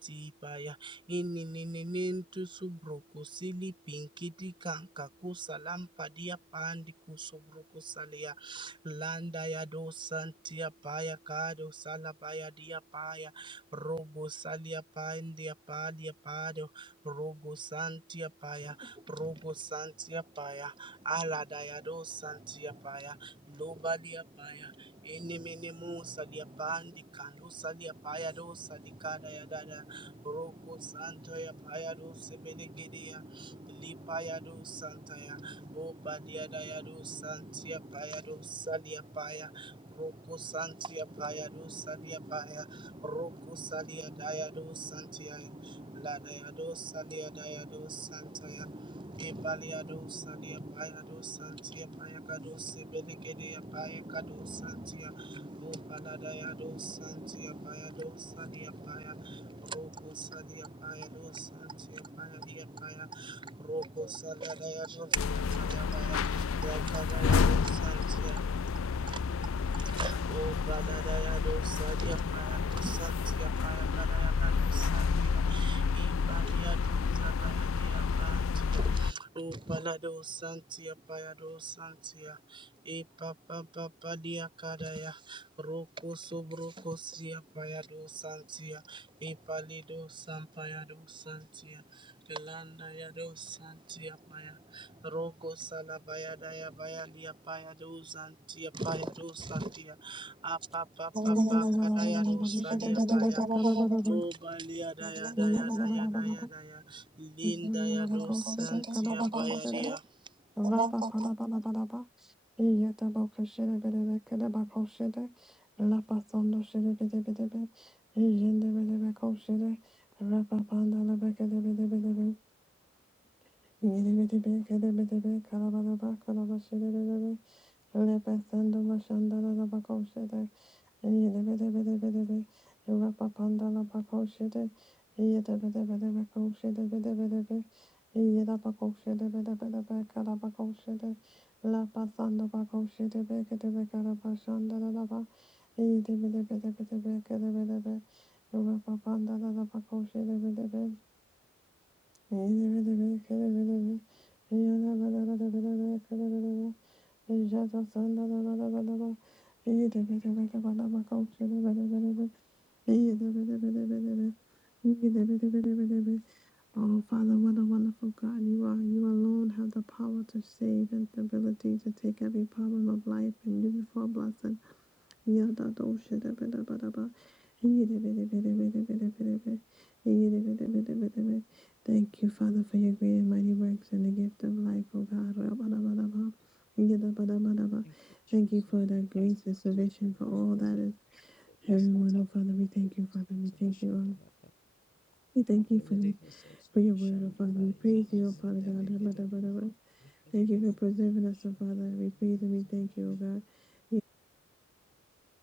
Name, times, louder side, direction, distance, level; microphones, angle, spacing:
voice 1, 0.0-110.0 110.6-111.3, right 2 dB, 20° right, 1.6 m, -40 dB
sound 1, 65.1-79.1, left 5 dB, 75° left, 0.5 m, -30 dB
voice 2, 101.3-104.2 105.4-106.5 107.4-109.9 110.6-122.4 123.8-151.0 152.3-157.0 157.3-162.3 162.9-164.4 164.8-174.7 175.3-186.3 186.8-187.8 188.3-194.2 195.3-196.1 196.7-200.1 200.3-204.0, equal, ahead, 0.6 m, -31 dB
voice 3, 188.3-189.1 190.1-190.9 191.5-191.9 192.3-192.4 193.3-194.5 195.7-199.3 200.0-200.5 200.8-200.9 201.3-203.2, left 1 dB, 40° left, 3.5 m, -55 dB
head